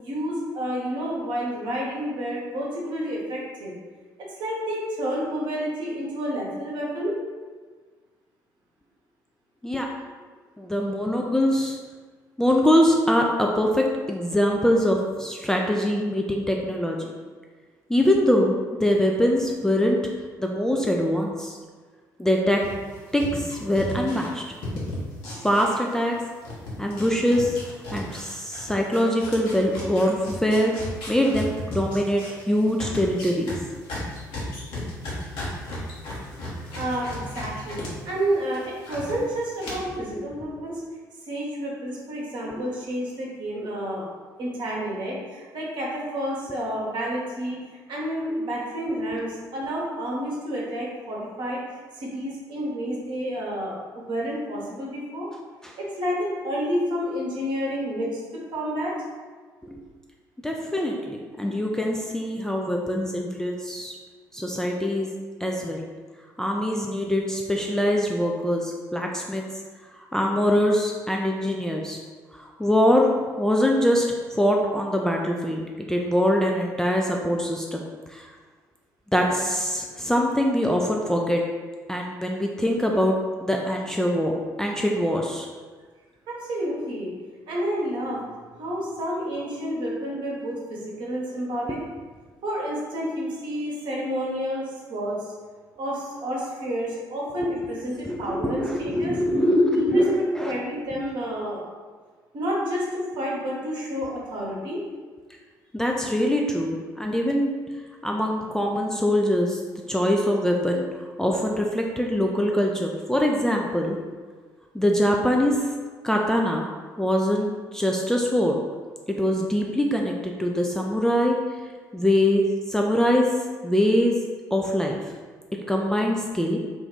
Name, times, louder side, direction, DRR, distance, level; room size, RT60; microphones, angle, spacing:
voice 1, 0.0-3.7 4.4-7.2 36.7-40.8 41.2-44.1 44.4-47.6 47.9-55.3 55.8-58.2 58.5-58.9 86.3-87.1 87.5-88.2 88.6-91.8 92.4-95.3 95.8-99.1 99.7-100.0 100.4-101.6 102.3-104.8, equal, 50° right, -4 dB, 0.9 m, -30 dB
voice 2, 10.6-11.8 12.4-17.1 17.9-20.1 20.4-21.6 22.2-22.7 23.1-24.6 25.4-26.2 26.8-27.6 27.9-30.7 31.1-33.5 39.8-40.1 42.5-42.6 55.6-55.8 59.6-59.8 60.4-64.0 64.3-65.1 65.4-65.8 66.4-69.4 69.8-72.0 72.3-73.1 73.4-74.1 74.3-77.8 78.1-78.3 79.1-81.4 81.9-84.3 84.6-85.5 91.7-91.8 97.4-97.5 98.0-100.6 105.7-107.5 108.0-109.6 109.9-114.0 114.7-115.8 116.0-116.7 117.0-118.6 119.2-121.7 121.9-124.2 124.5-125.1 125.7-126.6, equal, 5° left, -1 dB, 0.3 m, -23 dB
sound 1, 22.6-26.2 26.4-37.9 38.2-39.1 39.6-39.7, left 1 dB, 60° left, 0.9 m, -35 dB
2.6 x 2.3 x 3.6 m, 1.5 s
figure-of-eight pair, 50°, 10 cm